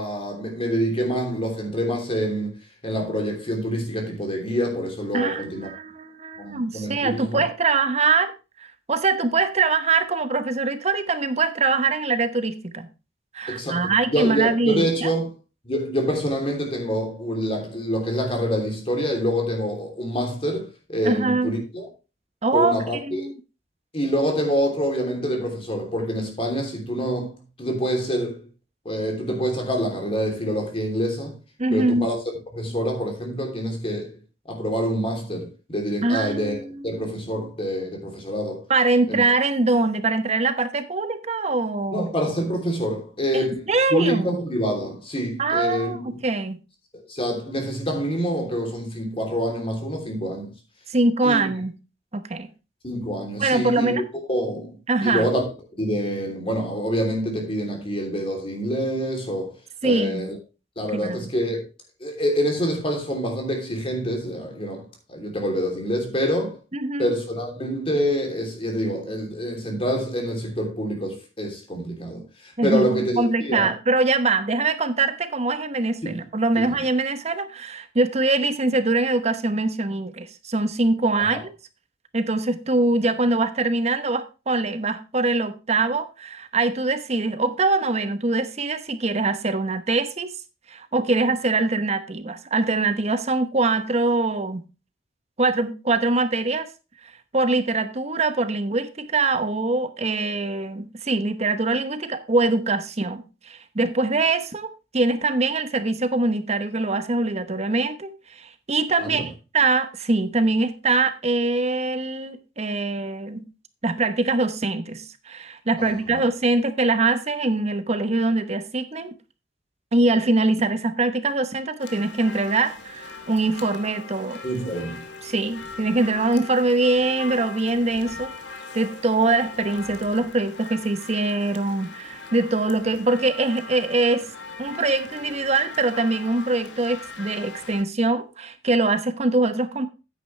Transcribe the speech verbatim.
me, me dediqué más, lo centré más en, en la proyección turística tipo de guía, por eso luego continué Ah, con, o con el sea, tú puedes turismo. trabajar, o sea, tú puedes trabajar como profesor de historia y también puedes trabajar en el área turística. Exacto. Ay, qué Yo, yo, yo de maravilla. hecho, yo, yo personalmente tengo un- la- lo que es la carrera de historia y luego tengo un máster en Ajá. turismo, por una Ok. parte, y luego tengo otro, obviamente, de profesor, porque en España, si tú no, tú te puedes ser, eh, tú te puedes sacar la carrera de filología inglesa, pero tú Ujú. para ser profesora, por ejemplo, tienes que aprobar un máster de, direct- ah, de, Ah, de profesor, de, de profesorado. ¿para entrar en dónde? ¿Para entrar en la parte pública o...? No, para ser profesor, ¿En eh, pública serio? o privada, sí. Ah, eh, ok. o sea, necesitas mínimo, creo que son cinco, cuatro años más uno, cinco años. Cinco años. Y Ok. cinco años, Bueno, por lo sí. Y menos. luego, y luego Ajá. también te piden, bueno, obviamente te piden aquí el B dos de inglés o Sí, eh, la verdad es claro. que eh, en eso de España son bastante exigentes. eh, you know, yo tengo el B dos de inglés, pero Ujú. personalmente, es, ya te digo, el, el centrar en el sector público es, es complicado. Es Pero lo que muy te decía, complicado, pero ya va, déjame contarte cómo es en Venezuela. sí, Por lo menos allá dime. en Venezuela, yo estudié licenciatura en educación mención inglés. Son cinco Ajá, años. Entonces tú ya cuando vas terminando, vas, ponle, vas por el octavo, ahí tú decides, octavo o noveno, tú decides si quieres hacer una tesis o quieres hacer alternativas. Alternativas son cuatro cuatro, cuatro materias por literatura, por lingüística o, eh, sí, literatura lingüística o educación. Después de eso, tienes también el servicio comunitario que lo haces obligatoriamente. Y también anda. está, sí, también está el, eh, las prácticas docentes. Las prácticas Ajá, docentes que las haces en el colegio donde te asignen. Y al finalizar esas prácticas docentes, tú tienes que entregar un informe de todo. informe. Sí, tienes que entregar un informe bien, pero bien denso de toda la experiencia, de todos los proyectos que se hicieron, de todo lo que, porque es, e- es un proyecto individual, pero también un proyecto ex- de extensión que lo haces con tus otros compañeros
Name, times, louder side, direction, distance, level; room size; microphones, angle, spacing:
voice 1, 0.0-2.6 2.8-5.7 6.4-7.4 13.5-15.3 15.6-21.9 22.5-23.2 23.9-28.5 28.8-31.4 31.7-32.2 32.5-34.2 34.5-38.7 39.1-39.2 41.9-46.2 46.9-50.5 51.2-51.5 52.8-54.0 54.3-54.7 55.0-55.4 55.8-59.5 59.8-60.4 60.8-61.7 62.0-66.6 67.0-73.7 76.0-76.2 76.5-76.8 81.2-81.4 109.0-109.3 115.8-116.2 124.4-125.1, equal, 30° left, 3.1 m, -26 dB
voice 2, 5.1-8.3 8.6-12.9 13.3-15.1 21.0-21.5 22.4-22.8 23.1-23.3 31.6-32.1 36.0-36.9 38.7-42.1 43.3-44.4 45.4-46.6 50.9-51.7 52.1-52.5 53.4-54.0 54.9-55.3 59.8-60.3 60.9-61.3 66.8-67.1 72.6-81.5 82.1-90.3 90.7-94.6 95.4-96.7 97.3-108.1 108.4-113.4 113.8-119.1 119.9-124.4 125.2-128.3 128.7-134.3 134.6-139.9, right 3 dB, 35° right, 0.9 m, -23 dB
sound 1, 121.8-137.8, left 3 dB, 80° left, 1.4 m, -40 dB
9.5 x 9.1 x 3.2 m
head